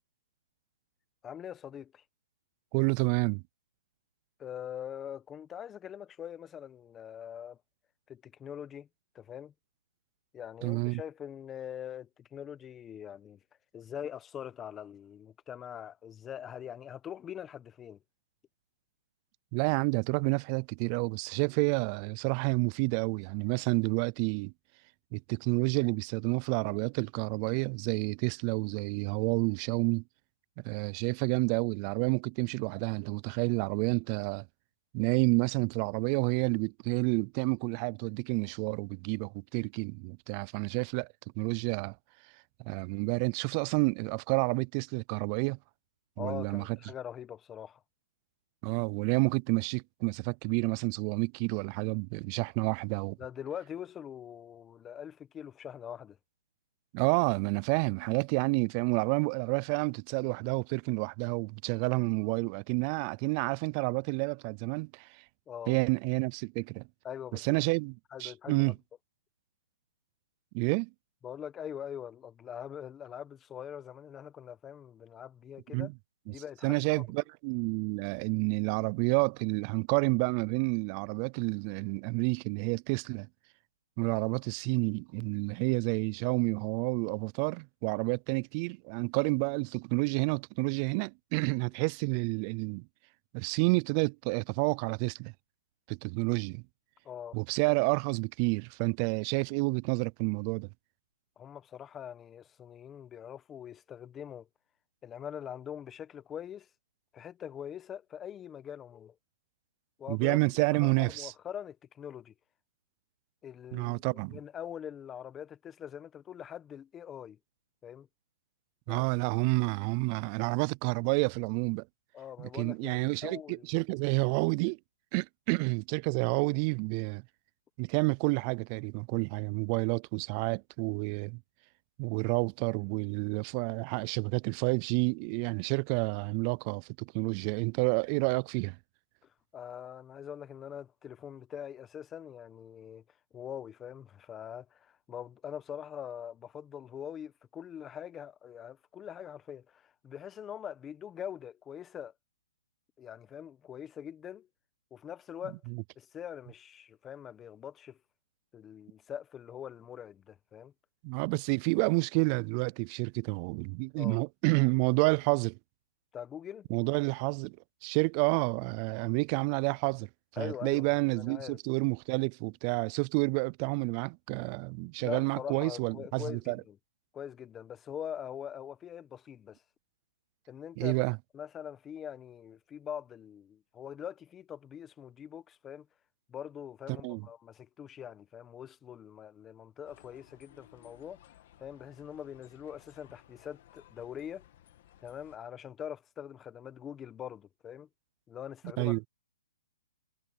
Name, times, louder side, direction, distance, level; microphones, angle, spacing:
voice 1, 1.2-2.0 4.4-7.6 8.1-8.9 9.1-9.5 10.3-13.4 13.7-18.0 46.2-47.8 53.2-56.2 65.5-65.8 67.0-67.6 68.1-68.8 71.2-75.9 76.3-77.1 97.0-97.4 101.4-104.5 105.0-106.7 107.1-109.1 110.0-110.4 110.8-112.3 113.4-117.4 117.8-118.1 118.9-119.1 122.1-123.7 139.2-143.0 143.3-152.1 153.0-154.5 154.9-155.6 156.0-158.0 158.5-160.7 164.0-164.2 166.1-166.7 170.4-171.6 175.0-176.8 177.1-179.6 180.5-181.0 181.3-185.9 186.3-191.2 191.6-194.4 195.0-197.9 198.3-199.0, left 9 dB, 15° left, 1.1 m, -43 dB
voice 2, 2.7-3.4 10.6-11.0 19.5-24.5 25.1-30.0 30.6-34.5 34.9-41.1 41.4-41.9 42.6-45.6 46.2-46.6 48.6-53.2 56.9-65.1 65.7-66.8 67.3-67.9 68.2-68.7 70.5-70.9 75.7-75.9 76.6-83.3 84.0-92.8 93.3-95.3 95.9-96.6 97.3-100.7 110.1-111.3 113.7-114.4 118.9-121.8 122.4-124.8 125.1-127.2 127.8-131.4 132.0-138.8 161.0-165.6 166.7-167.6 167.8-170.1 170.3-176.6 180.8-181.2 187.0-187.2 198.8-199.0, right 32 dB, 30° right, 0.3 m, -29 dB
sound 1, 189.8-195.4, left 12 dB, 45° left, 2.1 m, -59 dB
hypercardioid pair, 155°, 0 cm